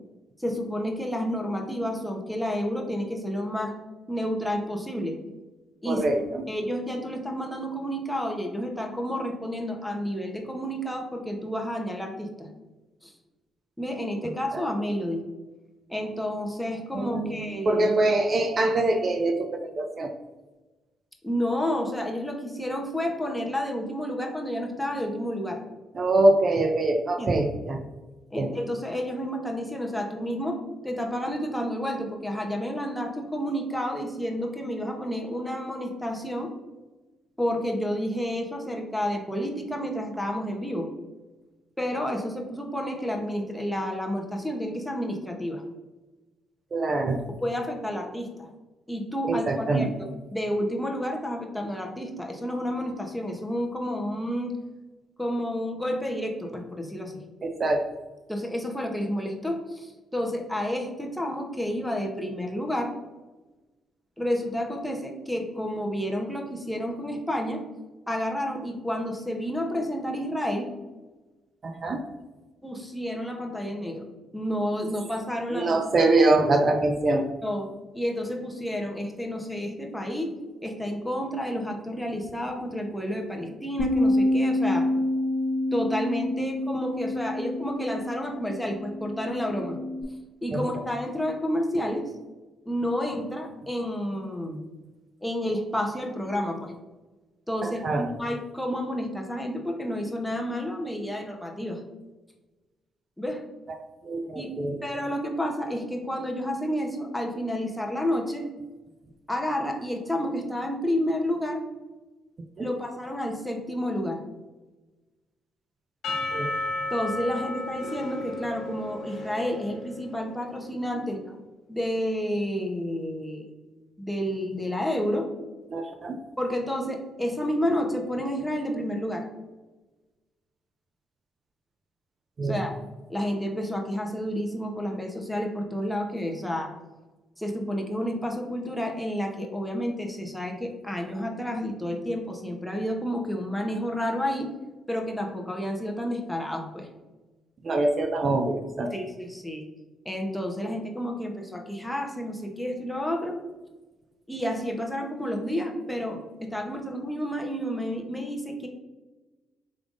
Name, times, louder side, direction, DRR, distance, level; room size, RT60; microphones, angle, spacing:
voice 1, 0.4-3.8 4.1-5.2 5.8-6.0 6.5-12.5 13.0-13.1 13.8-15.2 15.9-17.8 21.2-25.6 27.2-27.5 28.3-30.6 30.8-36.5 37.4-40.9 41.8-45.6 47.4-48.5 48.9-54.6 55.2-57.2 58.3-62.9 64.2-67.6 68.1-70.7 72.6-74.1 74.3-75.8 77.4-77.7 77.9-80.3 80.6-84.9 85.7-89.8 90.4-92.0 92.7-94.6 95.2-96.7 97.5-101.8 103.2-103.4 104.3-104.5 104.8-108.5 109.3-111.7 112.6-114.2 116.9-121.4 121.7-123.5 124.0-125.3 126.4-129.3 132.4-132.7 133.1-136.7 137.4-144.5 144.9-146.9 148.9-149.6 150.0-153.4 154.3-158.7, equal, 5° left, 1 dB, 0.8 m, -30 dB
voice 2, 5.9-6.4 14.2-14.6 16.9-20.1 25.9-27.8 28.4-28.5 46.7-47.2 49.3-49.9 57.4-57.8 71.6-72.0 75.5-77.3 90.5-90.6 97.6-98.1 103.7-103.8 104.0-104.8 112.6-112.7 116.3-116.5 125.7-126.2 132.4-132.6 147.6-148.9, right 2 dB, 45° right, 5 dB, 0.4 m, -24 dB
Bass guitar, 83.8-90.0, left 1 dB, 60° left, 1.2 m, -27 dB
Percussion / Church bell, 116.0-120.2, left 2 dB, 75° left, 1.4 m, -33 dB
5.1 x 3.4 x 2.5 m, 1.2 s
cardioid pair, 90°, 0 cm